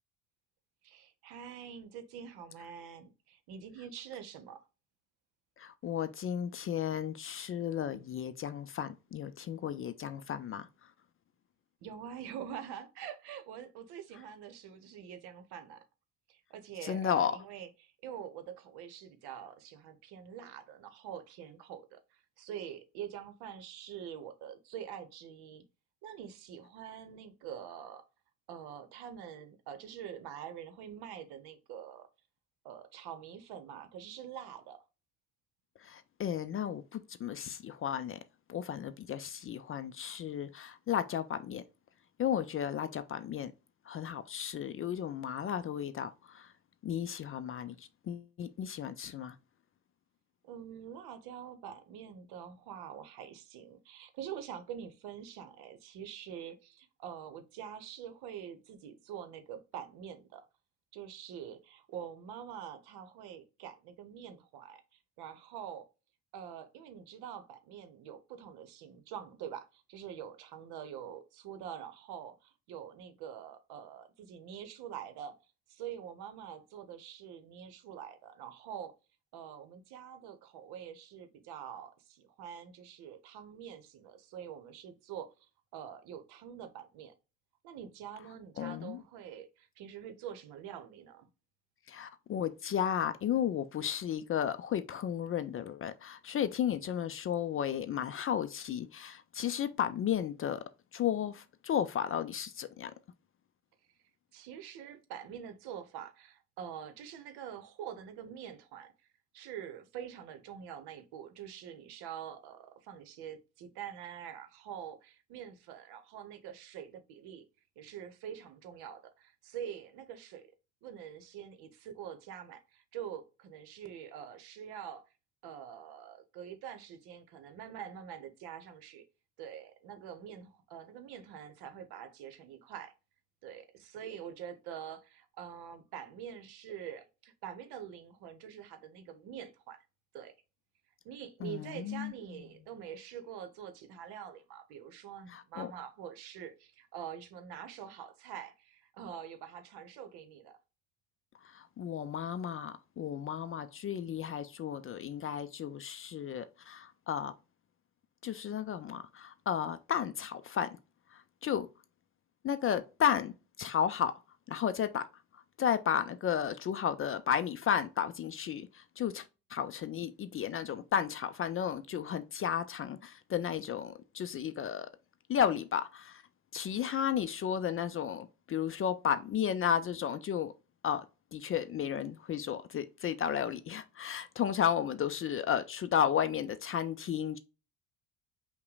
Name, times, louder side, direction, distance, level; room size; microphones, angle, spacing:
voice 1, 0.8-4.6 11.8-15.8 16.3-25.6 26.0-28.0 28.5-32.1 32.6-34.8 50.4-60.5 60.9-65.9 66.3-75.3 75.7-78.9 79.3-85.3 85.7-87.1 87.6-91.3 104.3-108.9 109.3-117.4 117.8-120.5 120.8-125.1 125.4-129.0 129.4-132.9 133.4-139.8 140.1-140.3 141.0-150.6, right 9 dB, 60° right, 0.9 m, -45 dB
voice 2, 5.6-10.7 16.8-17.3 35.8-38.2 38.5-41.6 42.2-43.5 43.9-46.5 46.8-47.8 48.1-49.3 88.6-89.0 91.9-100.6 100.9-102.9 141.4-142.1 145.3-145.7 151.5-157.3 158.2-160.7 161.1-161.7 162.4-164.1 164.5-165.0 165.6-169.3 169.5-174.9 175.3-176.2 176.5-180.5 180.8-181.0 181.3-187.4, left 9 dB, 30° left, 0.4 m, -33 dB
5.5 x 2.2 x 3.8 m
hypercardioid pair, 55°, 44 cm